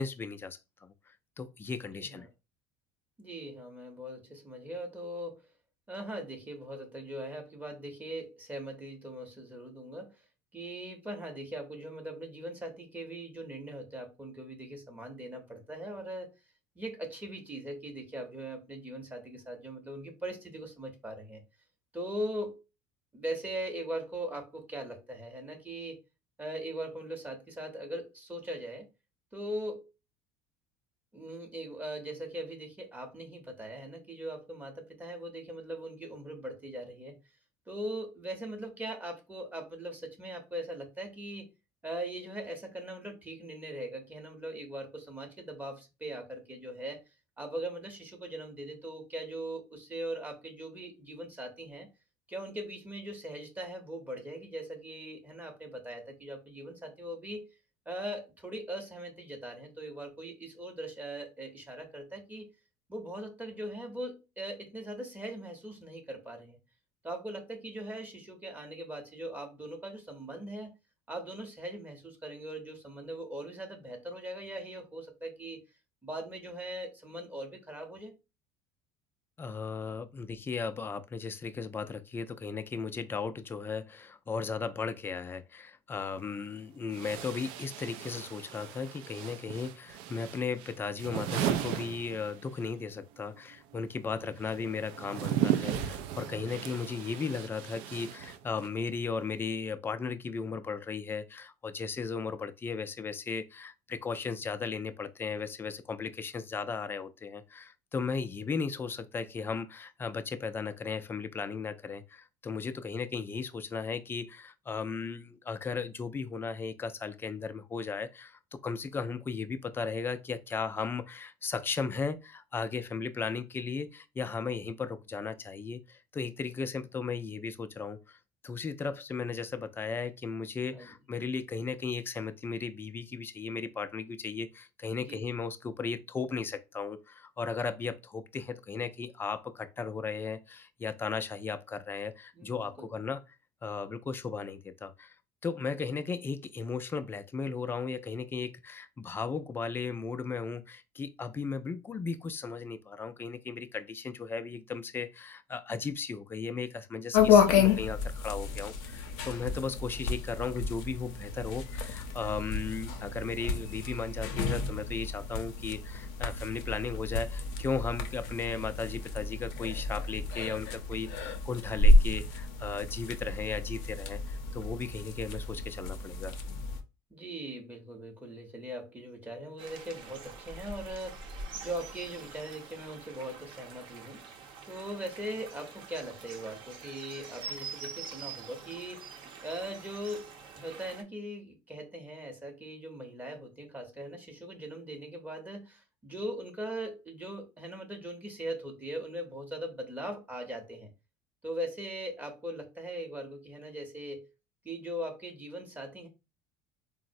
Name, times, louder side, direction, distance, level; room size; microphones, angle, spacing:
voice 1, 0.0-2.3 79.4-143.4 143.6-145.1 145.4-176.3, left 5 dB, 20° left, 0.4 m, -36 dB
voice 2, 1.8-2.3 3.2-5.4 5.9-10.2 10.5-16.3 16.8-21.4 21.9-22.6 23.1-26.0 26.4-28.9 29.3-29.9 31.1-37.2 37.7-41.5 41.8-47.0 47.4-51.9 52.3-57.5 57.9-62.5 62.9-66.6 67.0-70.7 71.1-75.6 76.0-78.2 94.2-94.3 130.7-130.9 135.0-135.3 142.3-142.9 157.3-157.7 177.1-184.2 184.6-189.1 189.4-200.9 201.4-204.3 204.6-206.1, right 1 dB, 15° right, 0.8 m, -40 dB
sound 1, 86.0-86.1 86.9-92.7 93.0-98.8, right 10 dB, 70° right, 0.4 m, -36 dB
sound 2, 157.1-176.8, left 4 dB, 80° left, 0.5 m, -30 dB
sound 3, 179.6-191.0, right 5 dB, 55° right, 0.7 m, -45 dB
3.8 x 2.0 x 2.6 m
supercardioid pair, 100°, 10 cm